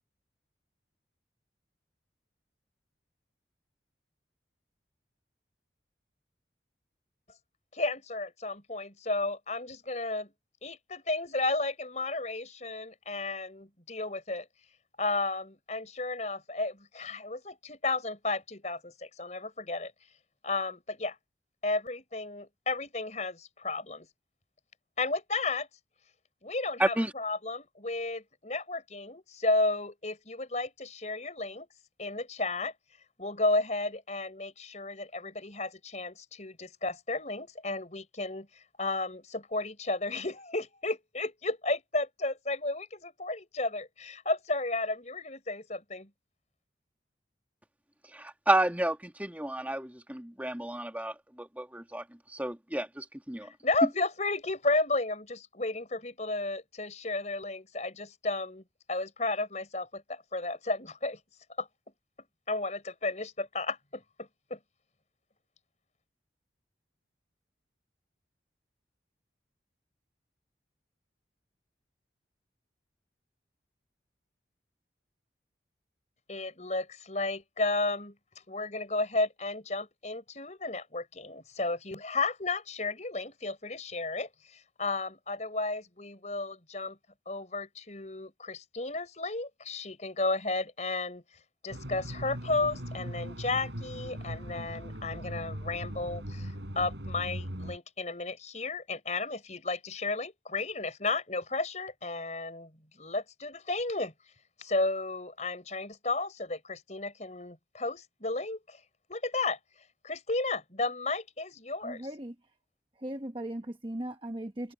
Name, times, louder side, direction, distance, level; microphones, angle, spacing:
voice 1, 7.7-10.3 10.6-14.4 15.0-19.9 20.4-21.2 21.6-24.1 25.0-25.7 26.4-31.7 32.0-32.7 33.2-38.5 38.8-46.1 53.6-58.6 58.9-61.2 61.6-61.7 62.5-64.6 76.3-78.1 78.5-84.3 84.8-87.0 87.3-91.2 91.6-104.1 104.6-108.8 109.1-109.6 110.0-112.1, left 2 dB, 40° left, 5.0 m, -33 dB
voice 2, 26.8-27.1 48.1-52.0 52.3-53.5, right 1 dB, 10° right, 2.1 m, -31 dB
sound 1, 91.7-97.8, equal, 75° right, 6.0 m, -39 dB
voice 3, 111.8-112.3 113.0-114.7, right 1 dB, 30° right, 1.1 m, -38 dB
head